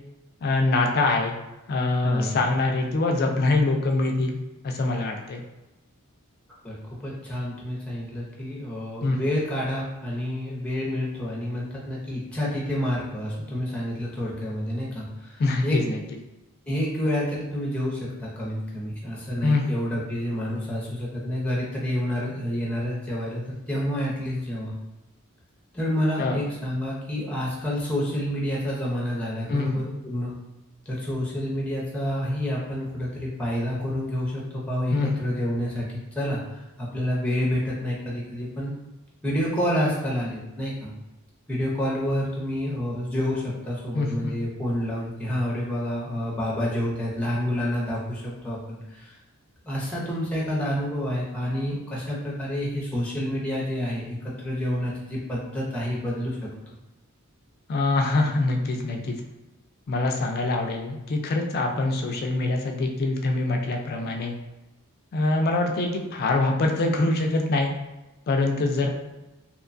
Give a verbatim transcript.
अ, नातं आहे अ, हां. सांगणारे किंवा जपणारे लोकं मिळतील असं मला वाटतंय. बरं, खूपच छान तुम्ही सांगितलं, की अ, हं. वेळ काढा आणि वेळ मिळतो आणि म्हणतात ना, की इच्छा तिथे मार्ग असं तुम्ही सांगितलं थोडक्यामध्ये नाही का? एक नक्कीच, नक्कीच. एक वेळा तरी तुम्ही जेवू शकता कमीत कमी. असं नाही, हं, एवढा बिझी माणूस असू शकत नाही. घरी तरी येवणार येणारच जेवायला, तर तेव्हा ॲट लीस्ट जेवा. तर मला तर एक सांगा, की आजकाल सोशल मीडियाचा जमाना झालाय हं. बरोबर पूर्ण. तर सोशल मीडियाचाही आपण कुठेतरी फायदा करून घेऊ शकतो का हो हं, हं. एकत्र जेवण्यासाठी? चला, आपल्याला वेळ भेटत नाही कधी-कधी, पण व्हिडिओ कॉल आजकाल आलेत नाही का? व्हिडिओ कॉलवर तुम्ही अ, जेवू शकता हं, सोबत हं. म्हणजे फोन लावून, की हां, अरे बघा अ, बाबा जेवतायत. लहान मुलांना दाखवू शकतो आपण. असा तुमचा एखादा अनुभव आहे का? आणि कशाप्रकारे हे सोशल मीडिया जे आहे, एकत्र जेवणाची जी पद्धत आहे, ही बदलू शकतो? अ, नक्कीच, नक्कीच. मला सांगायला आवडेल, की खरंच आपण सोशल मीडियाचा देखील तुम्ही म्हटल्याप्रमाणे अ, मला वाटतंय, की फार वापर तर करू शकत नाही. परंतु जर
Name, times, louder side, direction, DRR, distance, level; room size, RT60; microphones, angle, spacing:
voice 1, 0.4-1.3 1.7-4.4 4.6-5.4 9.0-9.2 15.4-16.0 19.4-19.7 26.2-26.4 29.5-29.8 34.9-35.2 43.9-44.3 57.7-59.2 59.9-64.3 65.1-67.7 68.3-68.9, left 2 dB, 45° left, 3 dB, 0.3 m, -24 dB
voice 2, 2.0-2.4 6.6-15.8 16.7-24.7 25.7-30.4 30.9-38.7 39.2-40.9 41.5-49.2 49.7-56.4 56.7-56.8, equal, 5° left, -5 dB, 0.6 m, -28 dB
2.9 x 2.2 x 2.5 m, 1.0 s
head